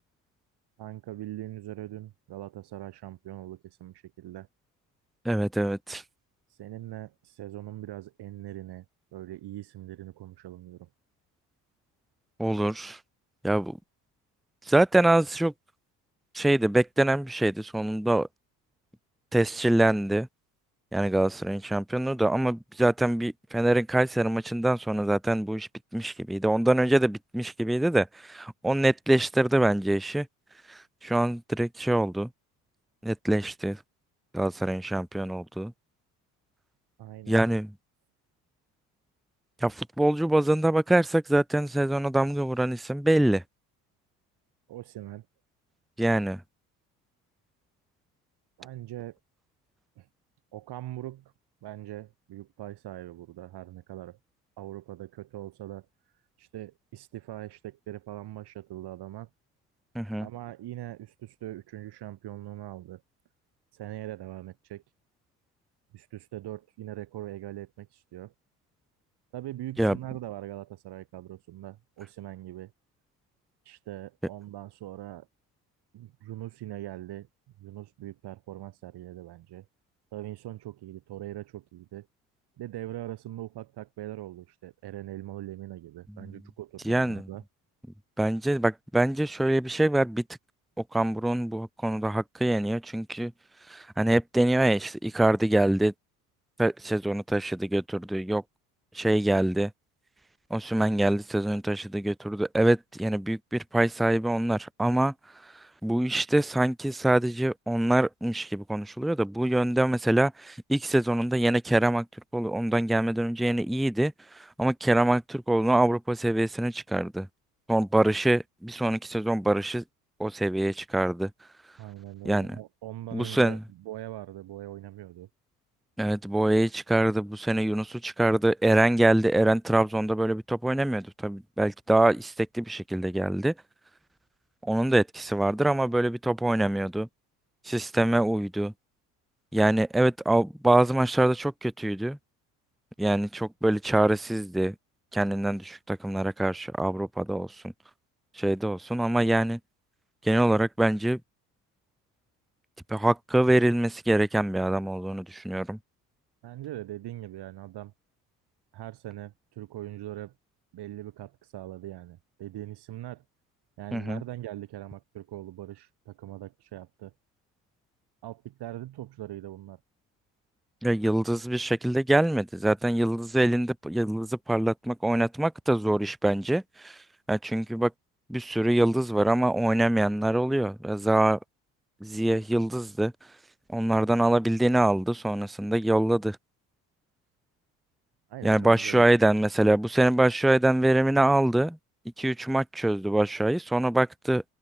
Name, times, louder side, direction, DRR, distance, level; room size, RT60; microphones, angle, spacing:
voice 1, 0.8-4.5 6.5-8.9 9.1-10.9 37.0-37.4 44.7-45.3 48.6-49.2 50.0-50.1 50.5-51.3 51.6-54.2 54.6-55.9 56.4-59.3 60.2-63.0 63.7-64.8 65.9-68.3 69.3-72.7 73.7-75.3 75.9-77.3 77.6-79.7 80.1-82.1 82.6-87.4 121.8-125.3 156.4-157.9 158.7-160.3 160.7-163.2 163.8-167.1 168.2-169.8 188.3-189.1, right 14 dB, 55° right, 5.4 m, -41 dB
voice 2, 5.2-6.0 12.4-13.0 13.4-13.8 14.7-15.5 16.3-18.3 19.3-20.3 20.9-25.7 25.9-30.3 30.7-32.3 33.0-33.8 34.3-35.7 37.3-37.7 39.6-43.4 46.0-46.4 60.0-60.3 69.8-70.0 86.9-87.2 88.2-90.2 90.9-93.3 93.7-95.9 96.6-98.4 98.9-99.7 100.5-105.1 105.8-112.1 112.3-114.1 114.6-117.3 117.7-119.8 120.2-121.3 122.3-122.6 123.1-123.6 126.0-133.5 134.7-137.1 137.7-138.7 139.5-142.2 143.0-144.7 145.1-147.5 148.4-149.6 150.2-151.2 152.9-155.8 163.9-164.2 170.8-176.9 177.3-177.9 178.3-181.4 182.0-183.1 183.7-186.4 188.4-191.8 192.2-194.4, right 1 dB, ahead, 0.6 m, -24 dB
open air
hypercardioid pair, 60°, 46 cm